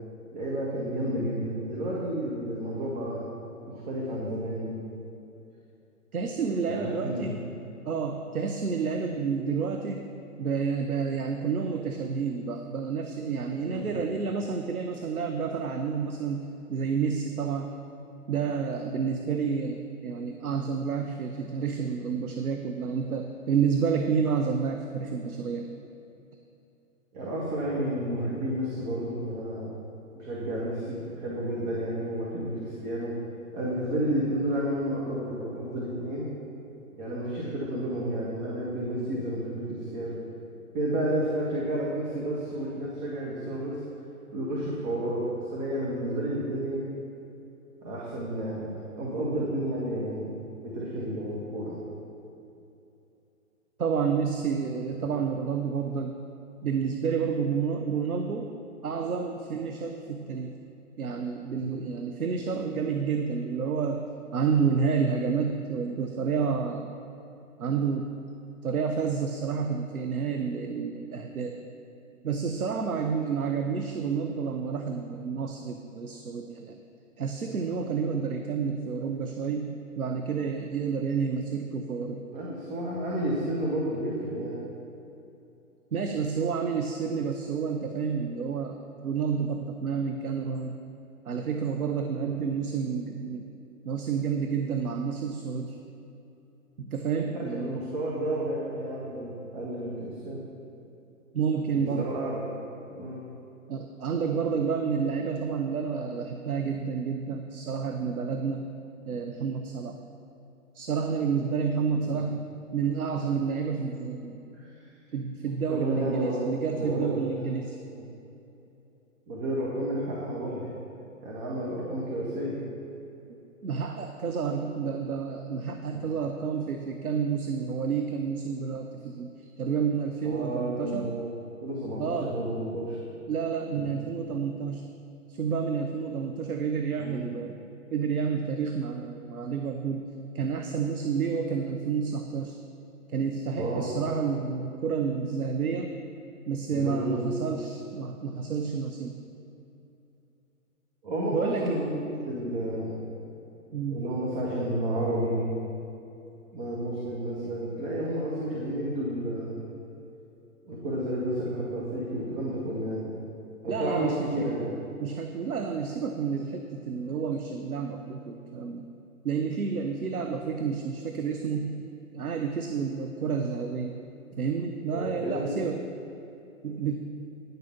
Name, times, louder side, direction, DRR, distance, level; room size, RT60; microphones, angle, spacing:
voice 1, 0.3-3.3 3.7-4.8 6.7-7.3 13.6-13.9 27.1-29.7 30.1-33.2 33.5-36.3 37.0-40.2 40.7-43.8 44.3-46.8 47.8-50.4 50.6-51.8 54.9-55.0 61.5-61.8 82.3-84.6 92.2-92.3 97.1-100.4 101.7-102.4 102.9-103.2 111.9-112.2 114.5-114.9 115.7-116.4 116.8-117.5 117.9-118.0 119.3-120.7 121.2-122.6 125.9-126.1 130.2-131.3 131.6-133.0 133.7-133.9 137.0-137.3 143.6-143.9 146.7-147.7 151.0-153.0 153.9-155.6 156.5-159.6 160.7-163.1 163.6-164.7 174.9-175.6, right 1 dB, 30° right, -5 dB, 1.6 m, -31 dB
voice 2, 6.1-7.4 7.8-10.1 10.4-17.7 18.3-25.7 53.8-56.2 56.6-58.5 58.8-60.5 61.0-66.9 67.6-68.1 68.6-71.6 72.2-76.8 77.2-82.2 85.9-90.8 91.3-93.4 93.8-95.8 96.8-97.8 101.3-102.1 103.7-108.7 109.1-110.0 110.7-114.5 115.1-117.8 123.6-131.1 132.0-132.3 133.3-134.8 135.3-137.6 137.9-140.1 140.3-142.6 143.1-145.9 146.5-149.2 151.3-151.8 153.7-154.0 163.7-164.5 165.0-168.9 169.2-174.0 174.4-175.8 176.6-176.9, right 6 dB, 90° right, 5 dB, 0.8 m, -30 dB
10.0 x 6.8 x 5.9 m, 2.8 s
hypercardioid pair, 145°, 43 cm